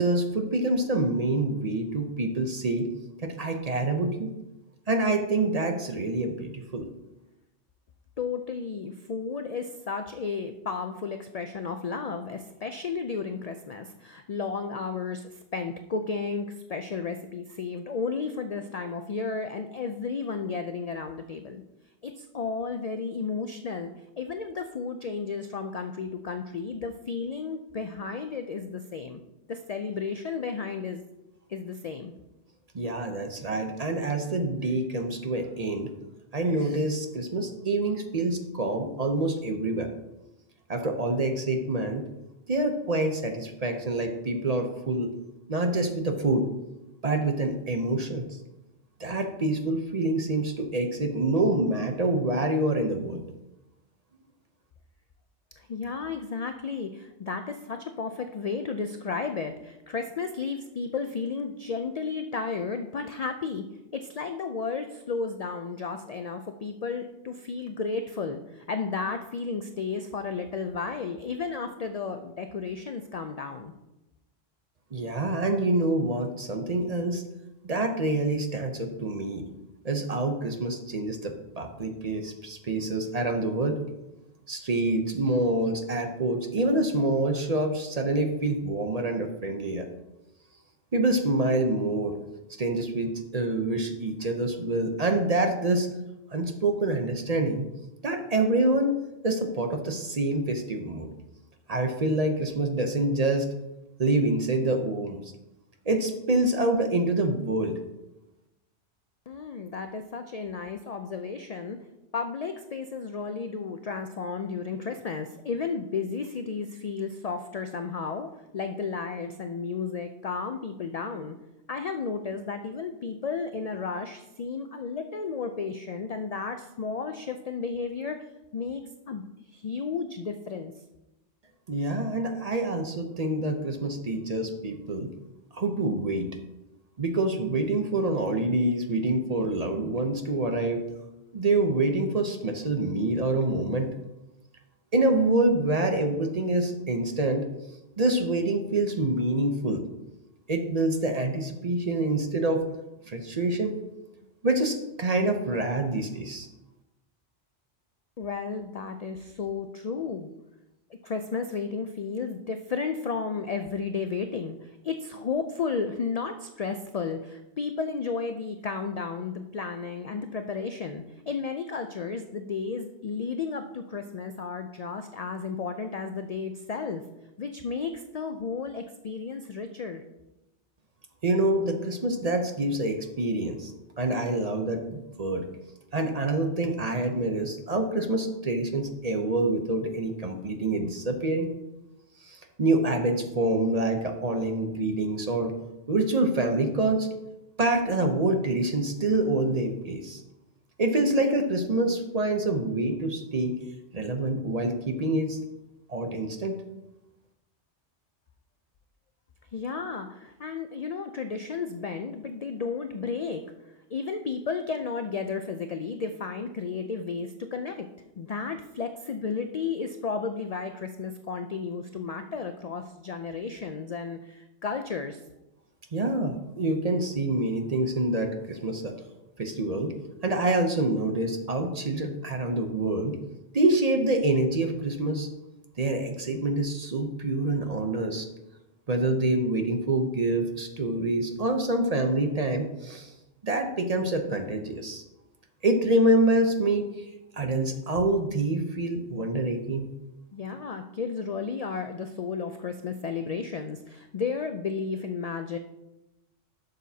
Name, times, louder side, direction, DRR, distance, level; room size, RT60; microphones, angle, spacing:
voice 1, 0.0-2.9 3.2-4.3 4.9-6.9 32.7-35.9 36.3-39.9 40.7-42.0 42.5-45.1 45.5-46.5 47.0-48.4 49.0-53.2 74.9-77.2 77.6-79.4 79.8-83.8 84.5-89.9 90.9-92.2 92.6-95.9 96.3-97.7 98.0-98.9 99.2-101.1 101.7-103.5 104.0-105.3 105.9-107.8 131.7-135.1 135.5-136.3 137.0-140.8 141.3-143.9 144.9-147.4 148.0-149.8 150.5-152.6 153.1-153.7 154.4-156.5 181.2-185.5 185.9-191.5 192.2-195.5 195.9-197.1 197.6-200.2 200.8-203.5 203.9-205.4 205.9-206.6 225.9-228.9 229.4-229.9 230.2-233.2 233.5-235.3 235.8-238.3 238.9-243.1 243.4-245.0 245.6-246.9 247.4-249.9, right 2 dB, 40° right, 5 dB, 0.7 m, -26 dB
voice 2, 8.2-21.6 22.0-23.9 24.2-29.2 29.5-31.0 31.5-32.1 55.6-63.6 63.9-73.7 109.3-111.8 112.1-121.4 121.7-128.2 128.5-129.2 129.5-130.7 158.2-160.3 160.9-177.0 177.4-180.0 209.5-213.4 213.9-217.9 218.2-225.2 250.3-255.6, left 5 dB, 65° left, 7 dB, 0.4 m, -33 dB
11.0 x 6.6 x 2.8 m, 0.96 s
omnidirectional pair, 1.2 m